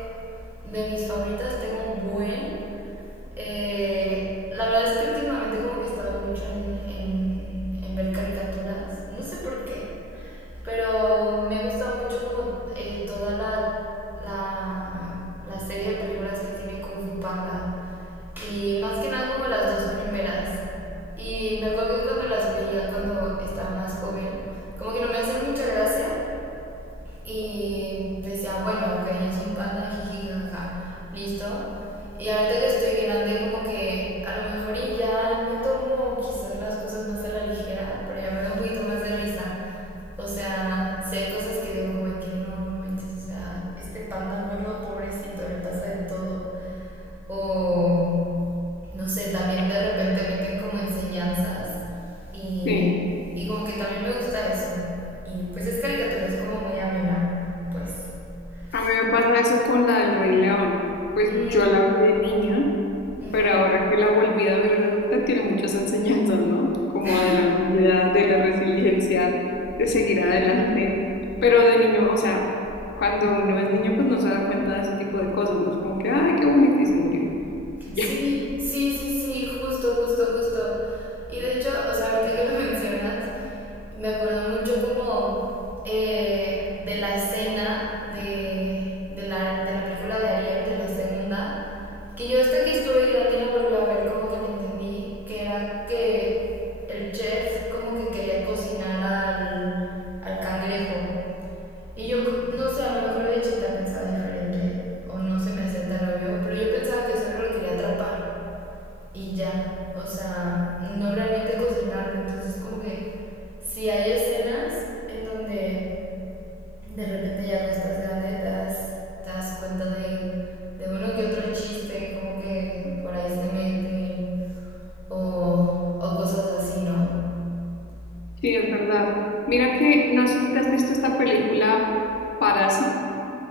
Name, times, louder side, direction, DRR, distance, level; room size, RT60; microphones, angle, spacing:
voice 1, 0.5-3.0 3.4-13.7 14.2-18.0 18.4-20.7 21.2-26.3 27.0-39.9 40.2-46.9 47.3-51.8 52.3-53.0 53.4-58.1 58.5-58.8 61.3-61.7 63.2-63.6 67.0-67.4 77.8-85.5 85.8-91.8 92.2-96.5 96.9-101.3 102.0-108.4 109.1-113.3 113.6-114.8 115.1-116.1 116.8-118.9 119.2-124.6 125.1-127.5, equal, 10° right, -7 dB, 0.5 m, -27 dB
voice 2, 58.7-60.8 61.2-62.6 63.3-69.3 69.8-70.9 71.4-72.5 73.0-77.2 77.9-78.1 128.4-129.1 129.5-131.8 132.4-132.9, left 2 dB, 55° left, 0 dB, 0.4 m, -21 dB
4.2 x 2.1 x 3.8 m, 2.8 s
head